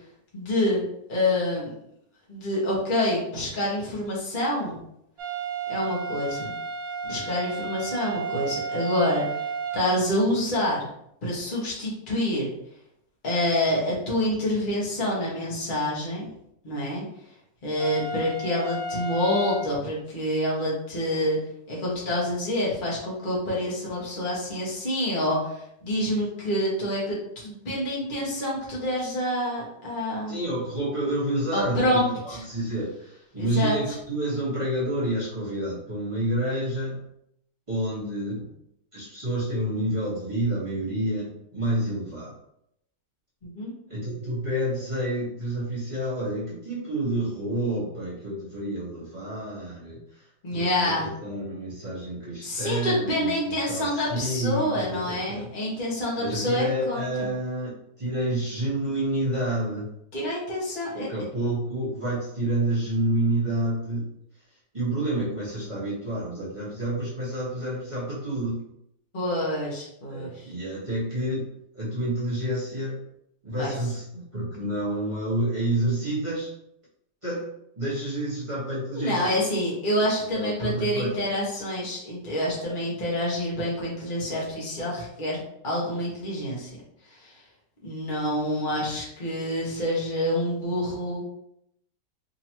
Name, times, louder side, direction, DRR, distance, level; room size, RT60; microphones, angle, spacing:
voice 1, 0.3-0.8 1.1-1.7 2.3-4.8 5.7-6.5 7.0-10.9 11.2-12.5 13.2-16.3 16.6-17.0 17.6-21.4 21.7-30.4 31.5-32.4 33.4-33.8 43.4-43.7 50.4-51.1 52.4-57.3 60.1-61.1 69.1-70.3 73.6-73.7 78.9-86.7 87.1-87.4 87.8-91.2, left 1 dB, 30° left, -5 dB, 1.2 m, -27 dB
sound 1, 5.2-9.8 17.8-19.7, right 3 dB, 85° right, 1.4 m, -32 dB
voice 2, 30.3-37.0 37.7-38.4 38.9-42.3 43.9-50.2 50.5-55.5 56.1-59.9 60.9-64.1 64.7-68.6 70.0-73.0 73.4-76.5 77.2-77.5 77.8-79.3 80.3-81.2, right 1 dB, 20° right, -10 dB, 1.4 m, -29 dB
3.9 x 2.9 x 3.0 m, 0.76 s
omnidirectional pair, 1.9 m